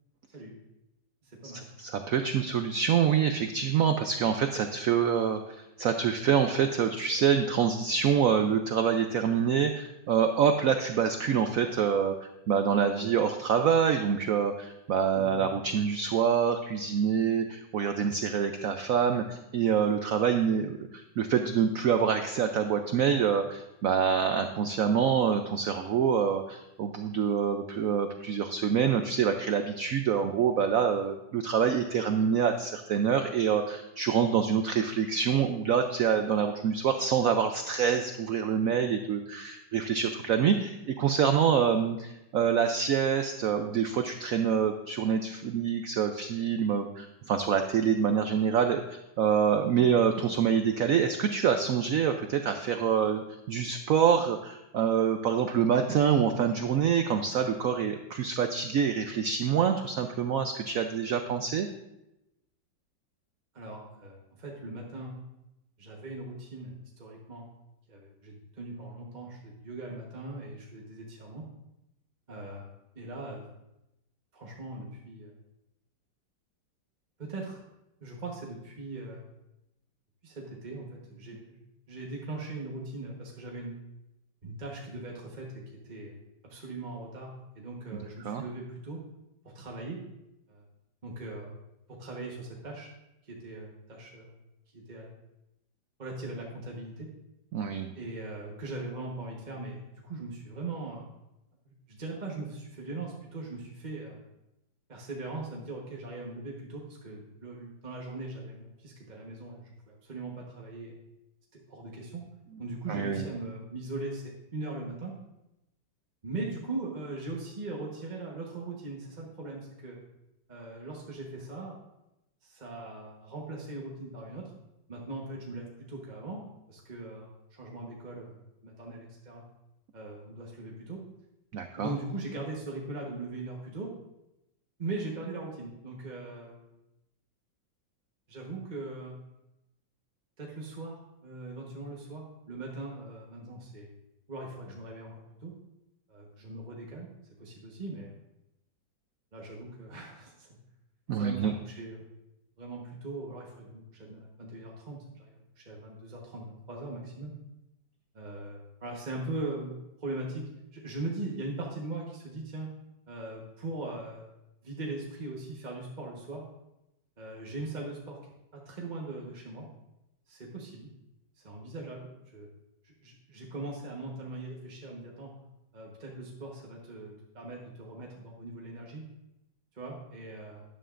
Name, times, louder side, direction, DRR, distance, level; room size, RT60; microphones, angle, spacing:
voice 1, 1.2-1.7 15.1-15.4 63.5-65.2 65.8-67.5 67.9-71.4 72.3-73.4 74.3-75.3 77.2-77.6 78.0-79.2 80.2-81.6 81.9-83.8 84.4-86.1 86.4-89.0 89.5-90.0 90.5-90.6 91.0-91.6 91.9-92.9 93.2-94.3 94.7-95.1 96.0-97.1 97.9-101.1 101.6-104.2 104.9-111.0 111.5-112.2 112.6-115.1 116.2-120.0 120.5-121.8 122.4-124.5 124.9-126.4 126.7-129.4 129.9-131.0 131.8-133.9 134.8-136.7 138.3-139.2 140.4-143.9 144.3-145.5 146.1-147.1 147.4-148.1 149.3-150.5 151.1-152.1 152.6-157.3 158.1-160.4 160.7-162.7 163.1-164.3 164.6-166.4 167.2-169.7 170.3-170.9 171.4-172.5 172.8-175.3 175.7-179.0 179.7-180.6, right 2 dB, 30° right, -2 dB, 1.1 m, -40 dB
voice 2, 1.8-61.7 88.2-88.4 97.5-97.9 112.9-113.2 131.5-131.9 151.1-151.5, right 7 dB, 85° right, 7 dB, 0.7 m, -26 dB
12.5 x 10.0 x 2.5 m, 0.91 s
omnidirectional pair, 2.1 m